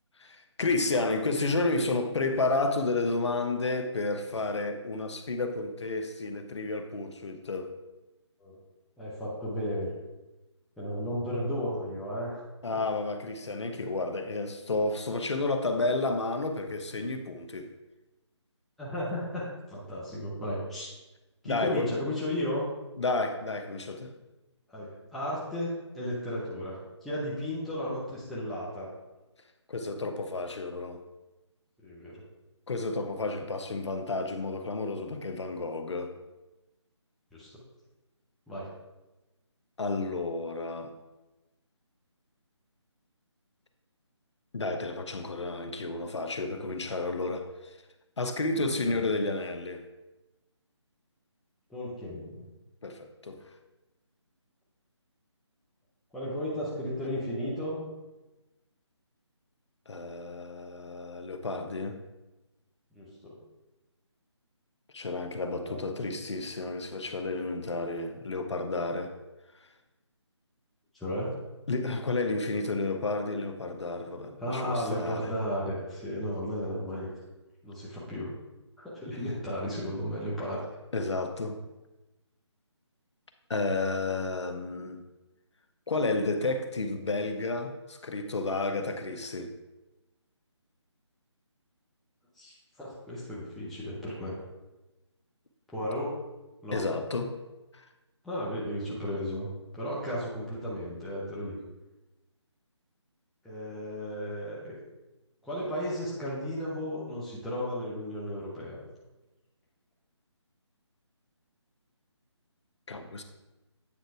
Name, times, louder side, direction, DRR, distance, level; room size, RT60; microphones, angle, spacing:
voice 1, 0.2-7.7 12.6-17.7 21.4-21.9 23.0-24.1 29.7-31.0 32.7-36.1 39.8-40.9 44.5-47.8 48.2-49.8 52.8-53.4 59.9-62.0 64.9-69.1 71.7-75.3 80.9-81.6 83.5-85.0 85.9-89.5 96.7-97.3 97.7-97.8 112.9-113.2, left 3 dB, 70° left, 7 dB, 0.9 m, -31 dB
voice 2, 9.0-9.9 10.8-12.4 12.7-12.8 18.8-20.9 21.4-22.7 24.7-28.9 31.8-32.2 37.3-37.6 38.5-38.8 48.9-49.3 51.7-52.4 56.1-57.9 62.9-63.4 65.6-66.0 70.9-71.4 74.4-77.1 77.6-78.3 78.8-80.6 92.4-94.4 95.7-96.1 96.6-96.8 98.2-99.5 99.7-101.6 103.4-104.8 105.4-108.8, equal, ahead, -9 dB, 0.9 m, -34 dB
8.7 x 3.8 x 4.7 m, 1.1 s
figure-of-eight pair, 155°, 15 cm